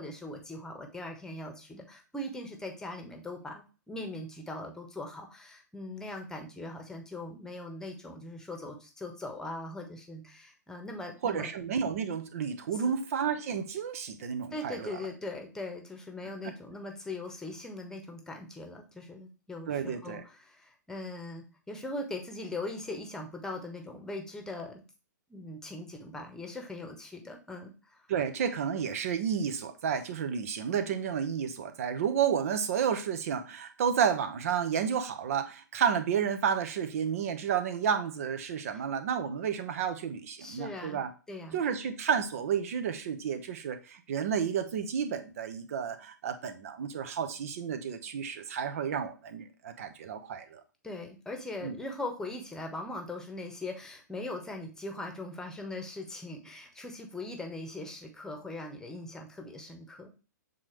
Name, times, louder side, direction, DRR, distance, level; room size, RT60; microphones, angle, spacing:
voice 1, 0.0-11.5 12.7-12.9 14.5-24.8 25.3-28.1 38.7-38.8 40.4-41.6 50.8-60.1, left 2 dB, 5° left, 3 dB, 1.2 m, -40 dB
voice 2, 11.2-15.0 19.7-20.2 28.1-41.1 41.5-50.6 51.6-51.7, right 7 dB, 50° right, 9 dB, 1.0 m, -31 dB
7.2 x 3.9 x 3.3 m, 0.33 s
figure-of-eight pair, 115°, 10 cm